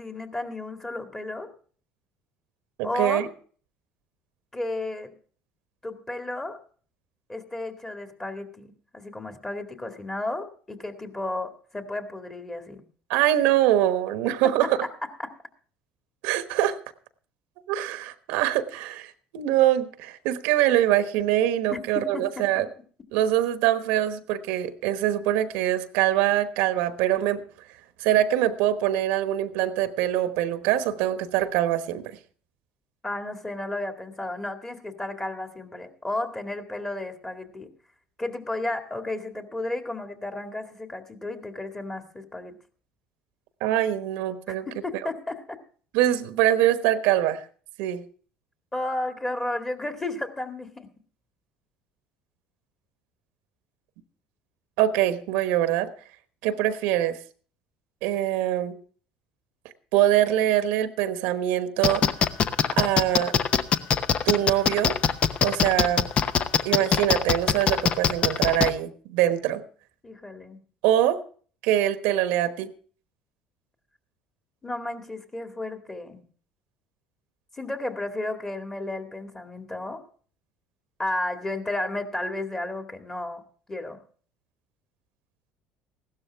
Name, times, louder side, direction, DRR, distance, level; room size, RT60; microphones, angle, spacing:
voice 1, 0.0-1.5 2.8-3.2 4.5-5.1 5.8-6.6 7.3-12.8 14.6-15.3 21.7-22.6 33.0-37.7 38.2-42.5 44.5-45.6 48.7-50.9 70.0-70.6 74.6-76.2 77.6-80.0 81.0-83.4 83.7-84.0, left 2 dB, 15° left, 5 dB, 2.0 m, -33 dB
voice 2, 2.8-3.3 13.1-14.8 16.2-16.8 17.7-22.6 23.1-27.4 28.0-32.2 43.6-44.7 45.9-47.4 47.8-48.0 54.8-55.9 56.4-57.2 58.0-58.7 59.9-62.0 62.8-63.3 64.2-65.0 65.4-66.1 66.6-69.6 70.8-71.2 71.6-72.7, right 12 dB, 80° right, 10 dB, 1.1 m, -23 dB
sound 1, 61.8-68.7, left 7 dB, 45° left, 0.8 m, -21 dB
15.5 x 12.5 x 3.5 m, 0.44 s
supercardioid pair, 100°, 3 cm